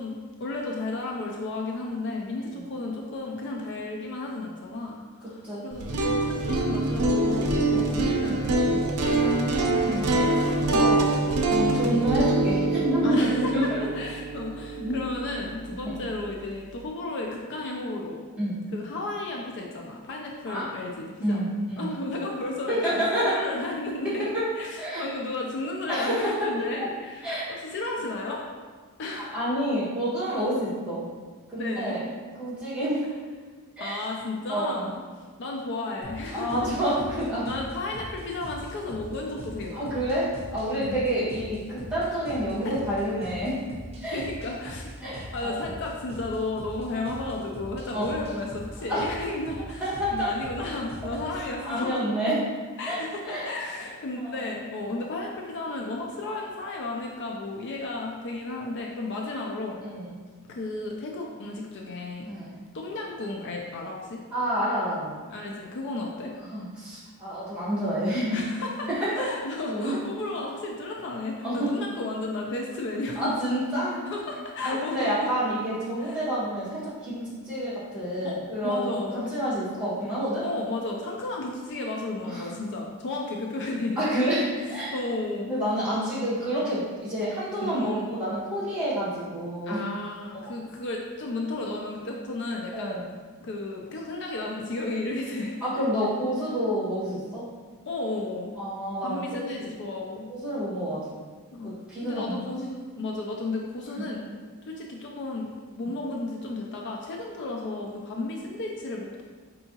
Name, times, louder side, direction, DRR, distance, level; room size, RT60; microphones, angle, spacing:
voice 1, 0.0-9.2 9.8-11.3 11.9-12.1 13.0-18.2 18.7-21.4 21.8-24.3 24.6-28.4 29.0-29.4 31.6-32.0 33.8-35.0 35.4-36.7 37.4-40.0 40.7-41.0 42.6-42.7 44.1-44.9 45.2-52.0 52.8-59.8 60.5-62.3 62.7-64.2 65.3-66.3 68.3-73.3 74.1-75.3 76.0-76.3 78.2-78.4 78.6-79.3 80.4-84.0 84.3-84.4 84.9-85.5 87.6-88.1 89.7-93.0 93.4-95.6 97.9-98.5 99.0-100.3 101.5-101.7 102.0-104.3 104.6-109.2, left 2 dB, 55° left, 0 dB, 0.4 m, -33 dB
voice 2, 5.2-5.6 7.7-7.9 9.1-10.2 10.6-11.0 11.5-13.8 14.7-15.0 15.7-15.8 18.4-18.6 20.5-20.7 21.2-21.9 22.7-23.4 24.0-24.1 24.8-25.1 25.9-26.5 26.8-26.9 27.2-27.5 29.3-31.1 31.5-32.0 32.3-33.0 33.8-33.9 34.5-34.9 36.3-37.5 39.7-40.3 40.5-43.5 44.0-44.2 45.0-45.6 47.9-48.1 48.9-49.0 49.8-50.3 51.6-52.4 52.8-53.0 53.2-53.5 54.2-54.4 59.8-60.3 62.2-62.5 64.3-65.2 66.5-68.4 68.9-69.3 69.7-70.0 71.4-71.7 73.1-74.0 74.6-80.4 82.2-82.4 84.0-84.9 85.4-89.8 90.4-90.5 92.7-93.1 95.6-97.4 98.6-99.7 100.3-101.3 101.6-102.4, equal, 5° right, -10 dB, 1.4 m, -28 dB
sound 1, 5.7-15.7, right 2 dB, 80° right, 0.5 m, -25 dB
sound 2, 36.0-51.4, equal, 30° right, 0.7 m, -42 dB
4.5 x 2.7 x 2.8 m, 1.5 s
head